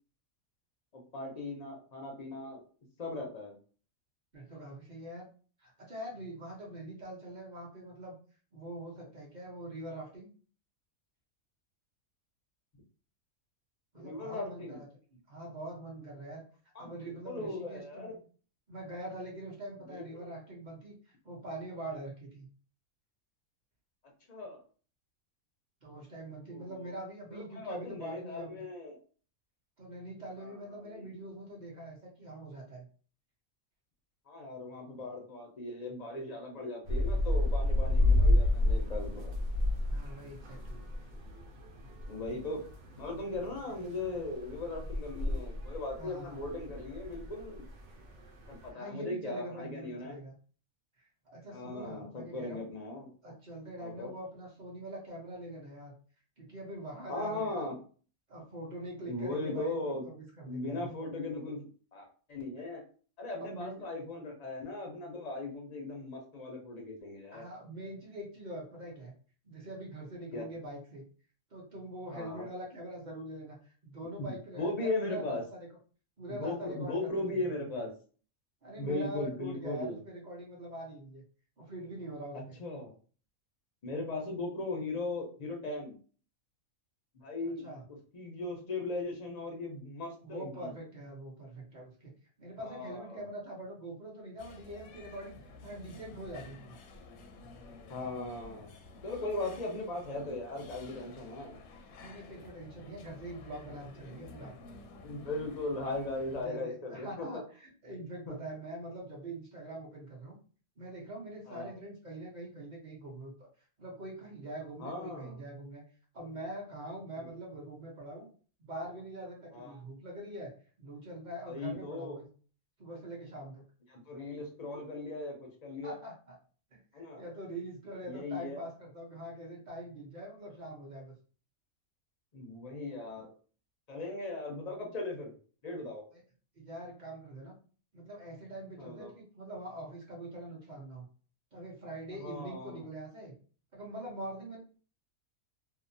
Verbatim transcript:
और पार्टी ना, खाना पीना सब रहता है। फिर तो काफी सही है यार। अच्छा यार, वहां जब नैनीताल चल रहे हैं वहां पे मतलब वो हो सकता है क्या, वो रिवर राफ्टिंग? मतलब रिवर बहुत मन कर राफ्टिंग। रहा था। हाँ बहुत मन कर रहा है यार। हाँ अब रि- मतलब बिल्कुल होगा ऋषिकेश तो यार। मैं गया था, लेकिन उस टाइम पता है रिवर बिल्कुल। राफ्टिंग बंद थी। वो पानी में बाढ़ आ रखी थी। अच्छा। तो उस टाइम बंद थी, मतलब ओहो। मेरा अभी अभी, मतलब कोई क्योंकि बात अभी नहीं, तो बाढ़ नहीं है नैनीताल अभी तो। में। तो नैनीताल में भी मतलब हाँ मैंने नहीं। वीडियोस में तो देखा है ऐसा कि हाँ हो जाता है। हाँ यार वहाँ पे बाढ़ तो आती है, जब बारिश ज्यादा पड़ जाती है ना तो पानी पानी में भर जाता है नैनीताल पूरा। हाँ वही एग्जैक्टली। वही तो। और तुम कह रहे हो ना मुझे रिवर राफ्टिंग करनी है, कोई बात हाँ नहीं, अपने हाँ बोटिंग करेंगे बिल्कुल। सब पता हाँ, है ये मुझे भी क्या चलेगा करना है भाई, क्या ये नहीं भी होना है। चलेगा। अच्छा सुनो ना, हाँ मैं सब क्या कह रहा करेंगे हूँ, अपना यार। आज चलते टाइम ना बताओ। वो अपना सोनी वाला कैमरा ले लेना यार, क्योंकि अभी वहां हाँ जा रहे हैं यार। हाँ। अब फोटो नहीं क्लिक करेंगे वही तो। भाई फिर तो मिस कर देंगे बिना यार। फोटो के तो कुछ आए नहीं है। अरे अपने अब पास मेन, तो आईफोन रखा है ना अपना, तो आईफोन से एकदम मस्त वाले फोटो खींचेंगे यार। हाँ मेन चीज एक चीज और पता है क्या है, जैसे अभी घर से क्या। निकलेंगे बाइक से, तो तुम वो हेलमेट हाँ वाला कैमरा जरूर ले लेना। दोनों बाइक पे वो रहेगा भी यार, है मेरे पूरा पास। रास्ता रिकॉर्ड, पूरा रास्ता गोप्रो रिकॉर्ड कर गोप्रो देंगे भी है फिर। मेरे पास। अरे मेरा वाला बिल्कुल टूट गया बिल्कुल। यार, उस पे रिकॉर्डिंग मतलब आ नहीं रही है, वो फिट भी नहीं हो रहा उस पे। अच्छा। मेरे पास है गोप्रो हीरो हीरो टेन भाई। अच्छा, उसकी जो स्टेबलाइजेशन और ये मस्त वो एकदम। परफेक्ट है यार, वो परफेक्ट है उसके। मेरे पास एक हेलमेट हाँ कैमरा था बट वो गोप्रो तो नहीं था, बट ये है उसकी रिकॉर्डिंग डिसेंट हो जाती थी। हाँ। चलो कोई बात नहीं, अपने पास है तो यार काय की टेंशन है। नहीं नहीं, फिर तो टेंशन नहीं है, घर से ही ब्लॉग बनाते चलेंगे पूरा। बिल्कुल, हाय गाइस हाय जैसे गाइस करके। इनफेक्ट पता है, मैं मतलब जब भी इंस्टाग्राम ओपन कर रहा हूँ, मैं देख रहा हूँ मेरे सारे हाँ फ्रेंड्स कहीं ना कहीं कहीं ना कहीं घूम, मतलब कोई कहीं गया है घूमने, कोई कहीं हाँ गया है घूमने। अब मैं कहाँ हूँ, मैं मतलब रूम में पड़ा हूँ, बाहर भी नहीं जा सकता क्योंकि हाँ। धूप लग रही है, लू चल रहा है, और घर वही में तो। पड़ा हूँ बस सुबह से लेके शाम तक। या तो रील स्क्रॉल कर लिया या कुछ कर लिया। है ना। या तो रील स्क्रॉल, या तो यही टाइम है। पास करता हूँ कि हाँ कैसे टाइम बीत जाए, मतलब शाम हो जाए बस। वही यार। चलेंगे यार, बताओ कब चले फिर। डेट बताओ। यार एक काम कर देना, मतलब ऐसे टाइम पे हाँ चलते हैं बताओ। कि मतलब वहाँ ऑफिस का भी उतना नुकसान ना हो। तो फिर फ्राइडे इवनिंग को हाँ निकले यहाँ से, अगर मतलब मॉर्निंग में।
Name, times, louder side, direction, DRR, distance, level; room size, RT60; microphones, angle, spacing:
voice 1, 0.9-2.6 3.0-3.6 13.9-14.8 16.7-18.2 19.9-20.3 24.3-24.6 26.5-26.9 27.3-29.0 30.4-31.0 34.3-39.3 42.1-42.6 43.0-47.7 48.5-50.2 51.5-53.1 53.8-54.1 57.1-57.7 59.0-60.0 60.5-62.8 63.2-67.4 70.3-70.5 72.1-72.5 74.2-75.4 76.3-77.9 78.8-80.0 82.3-82.9 83.8-86.0 87.1-87.6 88.1-90.7 92.6-93.2 97.9-98.7 99.0-101.6 105.0-107.4 108.3-108.4 111.5-111.7 114.8-115.4 117.2-117.3 119.5-119.8 121.5-122.2 123.9-126.0 126.9-127.2 128.0-128.6 132.3-133.3 133.9-135.3 135.6-136.0 138.8-139.1 142.2-142.9, left 2 dB, 65° left, 0 dB, 0.4 m, -38 dB
voice 2, 4.3-5.2 5.6-8.1 8.5-10.3 13.9-14.9 15.1-16.4 16.8-18.1 18.7-22.5 25.8-28.6 29.8-32.9 39.9-40.8 46.0-46.4 48.7-50.3 51.0-52.6 53.2-55.9 56.4-57.7 58.3-59.8 60.0-60.9 63.4-63.8 67.3-69.1 69.4-71.0 71.5-75.7 76.2-77.4 78.6-81.2 81.6-82.6 87.6-87.8 90.2-92.1 92.4-95.3 95.6-96.8 102.0-104.5 106.3-110.4 110.8-113.5 113.8-115.8 116.1-118.3 118.6-120.5 120.8-122.3 122.8-123.6 125.8-126.4 126.7-131.1 136.6-137.6 137.9-141.1 141.5-143.3 143.7-144.6, right 1 dB, 45° right, -2 dB, 0.7 m, -44 dB
sound 1, 36.8-48.7, left 1 dB, 80° right, 1.1 m, -31 dB
sound 2, 94.4-106.5, left 3 dB, 85° left, 1.0 m, -52 dB
2.7 x 2.1 x 2.5 m, 0.40 s
omnidirectional pair, 1.5 m